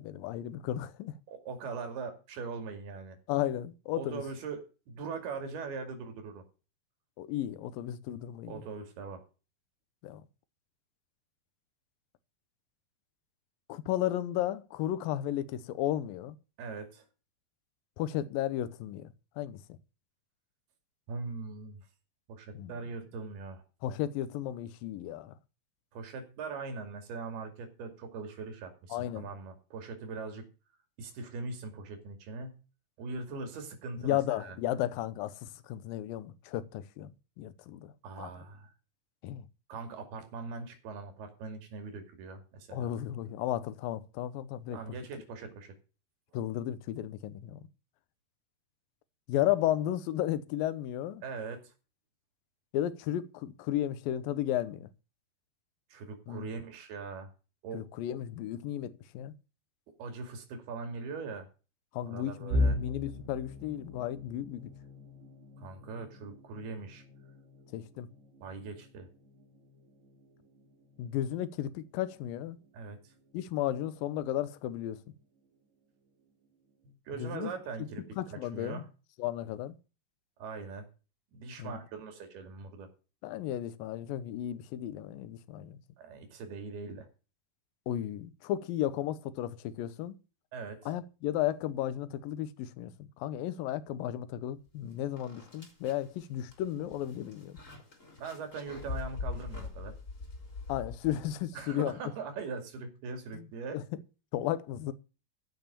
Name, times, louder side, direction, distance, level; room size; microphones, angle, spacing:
voice 1, 0.0-1.2 3.3-4.2 7.2-8.6 10.0-10.2 13.7-16.4 18.0-19.6 22.5-22.7 23.8-25.3 28.9-29.3 34.0-37.9 38.2-38.3 39.2-39.5 42.7-44.8 46.3-47.6 49.3-51.2 52.7-54.9 56.3-56.5 57.7-59.3 61.9-64.7 67.7-68.1 71.0-72.6 73.3-75.0 77.2-77.5 77.8-77.9 78.2-78.8 79.2-79.8 81.6-81.8 83.2-85.8 87.9-90.1 90.9-92.9 93.2-97.6 100.7-101.9 103.3-103.5 103.7-103.8 104.3-104.9, left 12 dB, 75° left, 2.5 m, -34 dB
voice 2, 1.3-3.2 4.0-6.4 8.5-9.2 16.6-17.1 21.1-21.9 22.3-23.6 25.9-30.5 31.0-32.6 33.0-34.6 38.0-38.7 39.7-42.9 44.7-45.8 51.2-51.7 55.9-57.3 57.6-57.8 60.0-61.5 62.0-62.8 65.6-67.0 68.4-69.1 72.7-73.1 77.1-78.0 78.3-78.9 80.4-80.9 81.3-82.9 86.0-87.1 90.5-90.8 98.2-99.9 101.5-103.8, right 4 dB, 80° right, 4.4 m, -41 dB
sound 1, 62.5-74.3 74.8-75.0 75.4-75.6 76.4-76.9, left 1 dB, 60° right, 4.3 m, -39 dB
sound 2, 94.7-94.8 95.2-101.5, left 4 dB, 20° left, 3.1 m, -43 dB
14.5 x 6.0 x 6.8 m
omnidirectional pair, 4.4 m